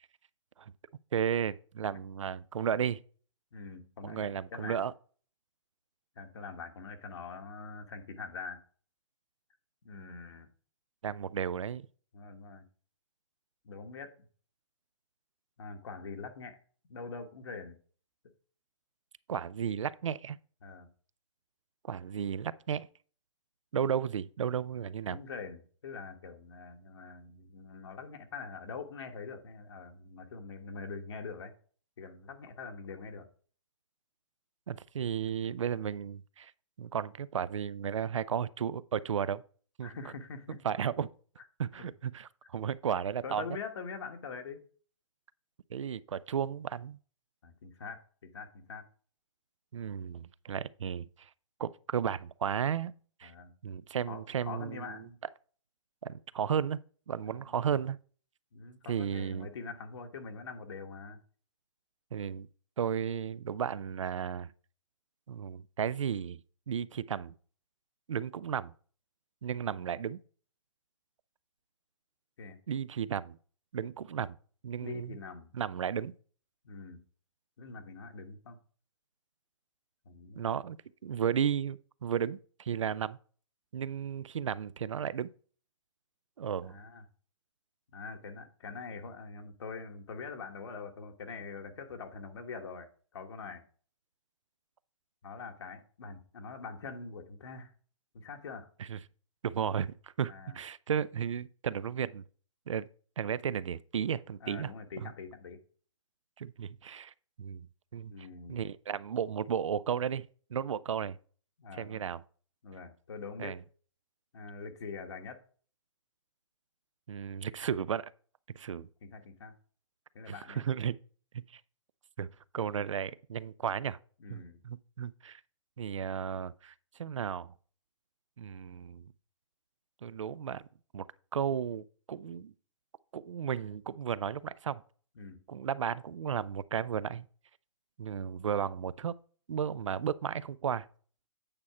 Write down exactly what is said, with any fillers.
Ok, làm à, công nữa đi, Ừm, công mọi nhận. người làm Chắc công là nữa. chắc cứ làm vài công nữa cho nó xanh chín hẳn ra. Ừm, Đang một đều đấy. vâng, vâng. Đố không biết. À, quả gì lắc nhẹ, đâu đâu cũng rền. Quả gì lắc nhẹ? Ờ, Quả gì lắc nhẹ? Đâu đâu gì? Đâu đâu là như nào? cũng rền, tức là kiểu là, là nó lắc nhẹ phát là ở đâu cũng nghe thấy được, nghe ở nói chung là mình mình đều nghe được ấy. Chỉ cần lắc nhẹ phát là mình đều nghe được. À, thì bây giờ mình còn cái quả gì người ta hay có ở chùa ở chùa đâu? Phải không? Có mấy quả đấy là tôi to tôi nhất. biết tôi biết bạn cứ trả lời đi. Thế thì quả chuông bạn. À, chính xác chính xác chính xác. Ừm, lại cũng cơ bản quá. À, Ừm, xem khó xem khó hơn đi bạn. bạn, bạn khó hơn nữa. Bạn muốn khó hơn nữa. Ừ, khó hơn thì Thì, mới tìm ra thắng thua chứ mình vẫn đang một đều mà. thì tôi đố bạn là ừ, cái gì đi thì nằm, đứng cũng nằm, nhưng nằm lại đứng. Ok. Đi thì nằm, đứng cũng nằm, Đi nhưng thì nằm. nằm lại đứng. Ừ. Lúc nào mình nói lại đứng không? Còn Nó vừa đi vừa đứng thì là nằm, nhưng khi nằm thì nó lại đứng. Ờ, à à cái này cái này họ- tôi tôi biết là bạn đúng rồi, tôi, cái này lần trước tôi đọc thần đồng nước Việt rồi, có câu này. Nó là cái bàn à, nó là bàn chân của chúng ta, chính xác chưa? đúng rồi. À, Thế thì thần đồng nước Việt, ờ, thằng đấy tên là gì? Tý à? Thằng Tý à đúng à? rồi, tí chạm tí chạm tí. Thằng Tý. Ừ. Ừ. Ừ. Thì làm bộ một bộ câu đó đi, nốt bộ câu này À, xem như nào. rồi tôi đố không biết. Đây. À, lịch gì là dài nhất? Ừ, lịch sử bạn ạ, lịch sử. Chính xác chính xác. Thế là bạn đấy. Lịch sử. Câu này lại nhanh quá nhỉ. Ừ. Thì ờ, xem nào. Ừm, tôi đố bạn một câu cũng cũng mình cũng vừa nói lúc nãy xong, Ừ. cũng đáp án cũng là một cái vừa nãy. Ừ, vừa bằng một thước bước mà bước mãi không qua.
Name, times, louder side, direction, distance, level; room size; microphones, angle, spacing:
voice 1, 1.1-3.0 4.0-4.9 11.0-11.9 19.3-20.4 21.9-22.9 23.7-25.2 34.7-36.5 36.8-39.4 39.8-39.9 40.6-41.1 41.6-43.4 45.7-47.0 49.7-51.3 51.6-52.9 53.2-53.3 53.6-55.1 56.0-56.8 57.1-58.0 58.9-59.5 62.1-62.5 62.8-64.5 65.3-66.4 66.7-67.3 68.1-68.7 69.4-70.2 72.7-73.4 73.7-74.4 74.6-75.1 75.5-76.1 80.4-80.8 81.0-83.2 83.7-85.3 86.4-86.8 98.8-99.0 99.4-102.2 102.7-102.9 103.2-104.7 105.0-105.1 106.4-107.1 107.4-107.7 107.9-108.1 108.5-111.2 111.7-112.2 113.4-113.6 117.1-118.1 118.6-118.9 120.3-121.0 121.3-121.6 122.2-122.3 122.5-124.0 124.3-125.4 125.8-127.5 128.4-129.1 130.0-130.7 130.9-131.1 131.3-132.5 133.1-134.8 135.5-137.3 138.0-139.1 139.5-140.9, right 8 dB, 85° right, 0.5 m, -34 dB
voice 2, 3.5-4.8 6.1-8.6 9.8-10.5 12.1-12.7 13.6-14.1 15.6-16.6 16.9-17.8 20.6-20.9 25.1-31.5 32.0-33.3 39.8-40.6 41.8-41.9 43.2-44.6 47.4-48.9 53.2-53.5 54.1-55.2 57.3-57.5 58.5-61.2 72.4-72.6 74.8-75.5 76.6-77.0 77.6-78.6 80.0-80.6 86.6-87.0 87.9-93.6 95.2-97.7 98.1-98.7 100.3-100.6 104.4-105.6 108.1-108.6 111.6-112.0 112.6-113.6 114.3-115.4 119.0-119.5 120.1-120.6 124.2-124.6 135.1-135.4, left 4 dB, 65° left, 1.4 m, -44 dB
8.8 x 4.2 x 4.8 m
hypercardioid pair, 160°, 16 cm